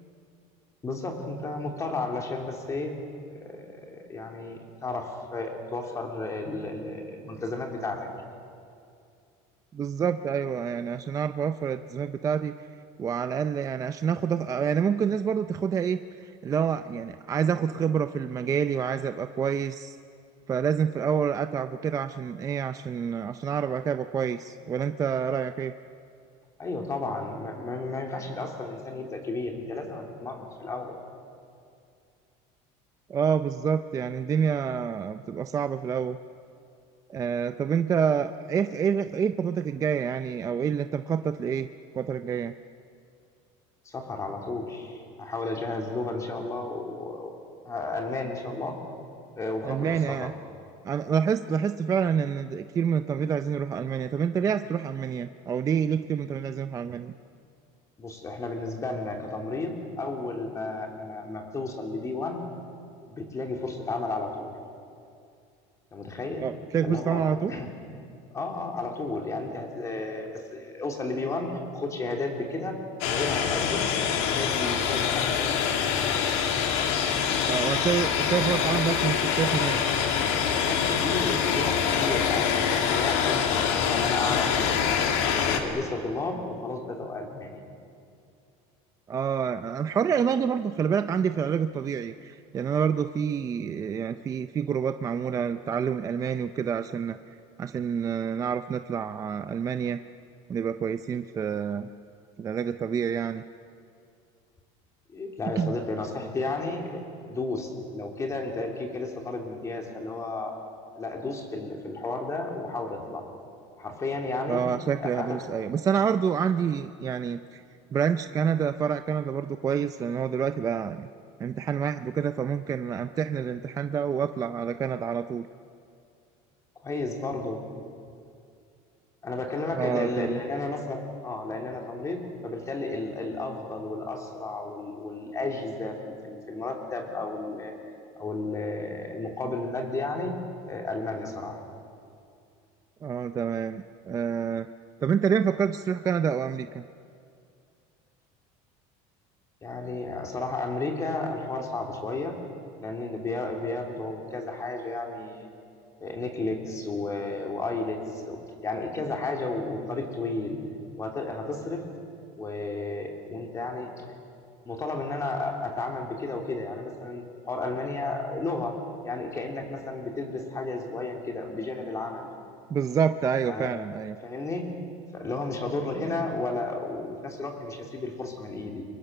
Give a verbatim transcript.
بالظبط، انت مضطر علشان بس ايه، آه، يعني تعرف آه، توفر ال- ال- الملتزمات بتاعتك يعني. بالظبط ايوه، يعني عشان اعرف اوفر الالتزامات بتاعتي، وعلى الاقل يعني عشان اخد يعني ممكن الناس برضو تاخدها ايه، اللي هو يعني عايز اخد خبره في المجالي وعايز ابقى كويس، فلازم في الاول اتعب وكده عشان ايه، عشان عشان اعرف بعد كده ابقى كويس. ولا انت رايك ايه؟ ايوه طبعا، ما, ما, ما ينفعش اصلا الانسان يبدا كبير، انت لازم تتمرمط في الاول. اه بالظبط، يعني الدنيا بتبقى صعبه في الاول. آه طب انت ايه ايه ايه خطتك الجايه يعني، او ايه اللي انت مخطط لايه الفتره الجايه؟ سفر على طول، هحاول اجهز لغه ان شاء الله، والماني ان شاء الله، آه، وخطط ألمانيا السفر. يعني. أنا لاحظت لاحظت فعلا إن كتير من التمريض عايزين يروحوا ألمانيا. طب أنت ليه عايز تروح ألمانيا؟ أو ليه ليه كتير من التمريض عايزين يروحوا ألمانيا؟ بص، احنا بالنسبه لنا كتمريض، اول ما ما, ما بتوصل لبي واحد بتلاقي فرصه عمل على طول. انت أه متخيل؟ بتلاقي فاللي فلوس تعمل هو على طول؟ اه اه على طول يعني، انت هت... بس اوصل لبي واحد وخد شهادات بكده، وهنا هتقدم هتلاقي فرص عمل على طول. أه وهتلاقي هتلاقي فرص عمل بس مش هتلاقي هناك. كتير فرص كتير، يعني في واحد يعني انا اعرف آه، لسه طلاب وخلاص بدأوا الماني. اه الحوار الالماني ده برضه خلي بالك عندي في العلاج الطبيعي، يعني انا برضه في يعني في في جروبات معموله للتعلم الالماني وكده، عشان عشان نعرف نطلع المانيا ونبقى كويسين في في العلاج الطبيعي يعني. لا يا صديقي، نصيحتي يعني دوس، لو كده انت كيكه لسه طالب امتياز، فاللي هو لا دوس في ال- في الحوار ده وحاول اطلع حرفيا يعني. اه شكلي هدوس هت... ايوه، بس انا برضو عندي يعني برانش كندا، فرع كندا برضو كويس، لان هو دلوقتي بقى امتحان واحد وكده، فممكن امتحن الامتحان ده واطلع على كندا على طول. كويس برضه. انا بكلمك اه ل- ل- لان يعني. انا مثلا اه لان انا تمريض، فبالتالي ال- الافضل والاسرع وال- والاجزى في في في المرتب او ال- او ال- المقابل المادي يعني، آه، المانيا صراحه. اه تمام. آه. طب انت ليه مفكرتش تروح كندا او امريكا؟ يعني صراحه امريكا الحوار صعب شويه، لان بيا- بياخدوا كذا حاجه يعني، نيكليكس وايلتس، يعني كذا حاجه، والطريق طويل وهتصرف، وانت يعني مطالب ان انا اتعامل بكده وكده، يعني مثلا حوار المانيا لغه، يعني كانك مثلا بتدرس حاجه اسبوعيا كده بجانب العمل. بالظبط ايوه يعني فعلا ايوه. فاهمني، اللي هو مش هضر هنا ولا، وفي نفس الوقت مش هسيب الفرصه من ايدي.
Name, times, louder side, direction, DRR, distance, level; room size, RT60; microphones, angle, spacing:
voice 1, 0.8-3.0 3.3-8.1 26.6-31.0 43.8-47.3 47.6-48.8 49.3-50.3 58.0-62.5 63.1-64.5 65.9-66.5 66.8-67.7 68.3-74.0 74.3-75.6 80.5-83.5 83.9-84.9 85.3-87.6 105.1-110.6 110.9-113.2 113.8-114.7 115.0-115.5 126.7-127.6 129.2-137.7 138.2-141.6 149.6-152.4 152.8-155.5 156.0-160.6 161.0-161.9 162.4-164.1 164.6-168.8 169.0-172.3 173.4-173.8 174.2-174.8 175.1-178.8, left 3 dB, 20° left, 2 dB, 3.2 m, -33 dB
voice 2, 9.7-12.7 13.0-20.0 20.5-25.7 33.1-36.2 37.1-41.7 41.9-42.5 49.6-50.3 50.8-57.1 66.4-67.5 77.4-79.8 89.1-97.2 97.6-100.0 100.5-101.9 102.4-103.4 105.6-105.8 114.5-117.6 117.9-121.1 121.4-125.5 129.7-130.4 143.0-144.7 145.0-146.8 172.7-174.2, right 7 dB, 25° right, 10 dB, 0.5 m, -27 dB
sound 1, 73.0-85.6, left 7 dB, 90° left, 2.6 m, -25 dB
29.5 x 23.0 x 6.8 m, 2.4 s
cardioid pair, 155°, 15 cm